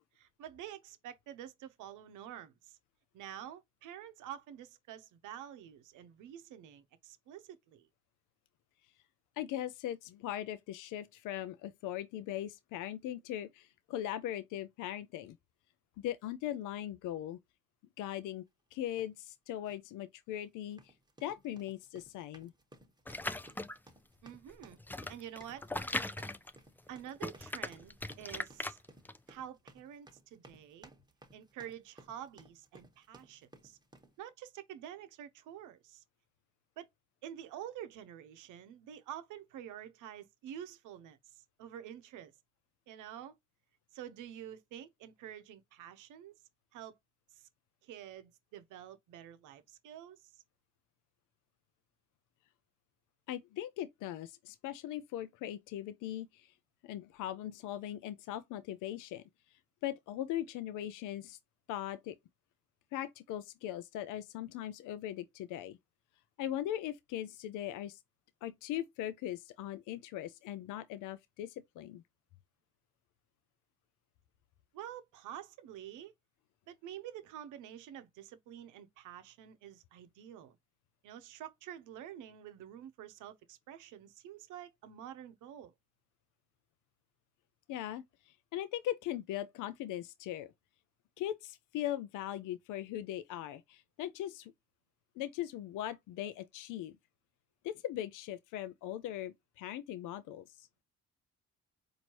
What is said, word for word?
But they expected us to follow norms. Now, parents often discuss values and reasoning explicitly. I guess it's part of the shift from authority based parenting to collaborative parenting. The underlying goal, guiding kids towards maturity, that remains the same. Hmm. And you know what? Another trend is how parents today encourage hobbies and passions, not just academics or chores. But in the older generation, they often prioritize usefulness over interest, you know? So do you think encouraging passions helps kids develop better life skills? I think it does, especially for creativity and problem solving and self motivation. But older generations taught practical skills that are sometimes overlooked today. I wonder if kids today are, s- are too focused on interest and not enough discipline. Well, possibly, but maybe the combination of discipline and passion is ideal. You know, structured learning with the room for self expression seems like a modern goal. Yeah, and I think it can build confidence too. Kids feel valued for who they are, not just not just what they achieve. That's a big shift from older parenting models.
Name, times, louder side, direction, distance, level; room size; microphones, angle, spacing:
voice 1, 0.0-2.8 3.1-7.9 24.2-24.8 25.1-25.6 26.9-28.8 29.3-30.9 31.3-33.8 34.2-36.0 36.8-36.9 37.2-42.3 42.9-43.3 43.9-46.3 46.7-47.0 47.3-47.5 47.8-50.4 74.7-76.1 76.7-80.6 81.0-85.7, right 10 dB, 90° right, 0.7 m, -48 dB
voice 2, 9.4-15.4 16.0-17.4 18.0-18.4 18.7-20.9 21.2-22.5 53.3-56.5 56.8-59.2 59.8-61.4 61.7-62.2 62.9-65.8 66.4-68.0 68.4-72.0 87.7-90.5 91.2-94.5 95.2-96.9 97.6-100.7, left 12 dB, 90° left, 0.5 m, -40 dB
sound 1, 18.9-19.1 19.7-19.9 20.6-34.2, right 1 dB, 15° right, 1.2 m, -59 dB
sound 2, 23.1-23.9 24.5-26.9 27.2-29.2, left 2 dB, 5° left, 0.4 m, -39 dB
4.5 x 2.7 x 2.9 m
cardioid pair, 90°, 30 cm